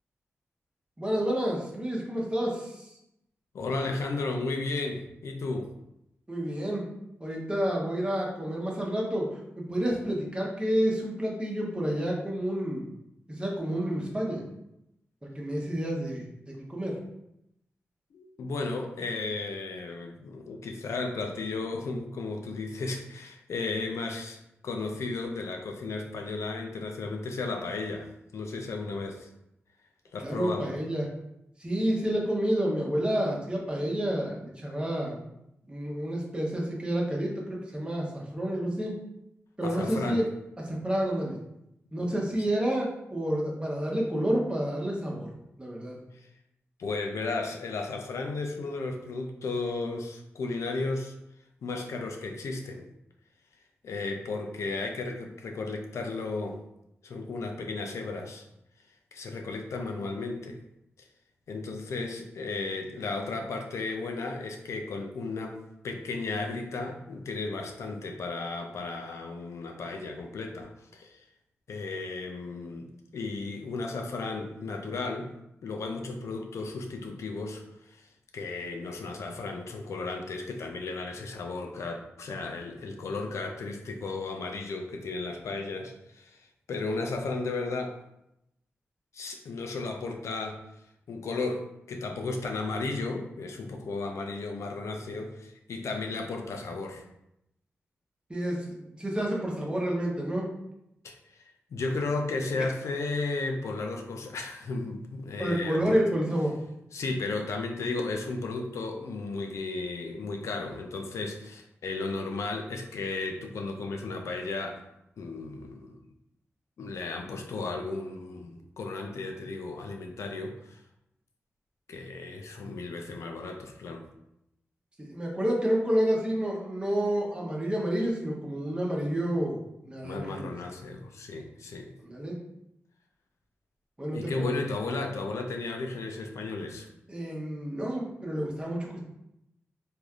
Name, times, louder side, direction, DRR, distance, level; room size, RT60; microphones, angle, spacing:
voice 1, 1.0-3.0 6.3-6.9 7.2-12.9 13.3-14.4 15.3-17.0 30.2-31.1 31.6-35.2 35.7-38.9 39.6-40.2 40.7-41.4 41.9-45.3 45.6-46.0 98.3-100.5 105.4-106.5 125.0-130.5 132.0-132.4 134.0-134.5 137.1-139.0, equal, 20° right, -2 dB, 0.9 m, -29 dB
voice 2, 3.5-5.7 18.1-29.3 30.1-30.7 39.6-40.3 46.1-46.3 46.8-51.1 51.6-52.9 53.8-56.6 57.0-58.4 59.1-60.6 61.5-71.2 71.7-75.3 75.6-88.0 89.1-90.6 91.1-97.0 101.0-106.0 106.9-114.8 115.2-116.0 116.8-120.8 121.9-124.1 130.0-131.9 134.1-136.9, left 3 dB, 75° left, 3 dB, 0.4 m, -34 dB
3.2 x 2.6 x 2.3 m, 0.83 s
cardioid pair, 50°, 5 cm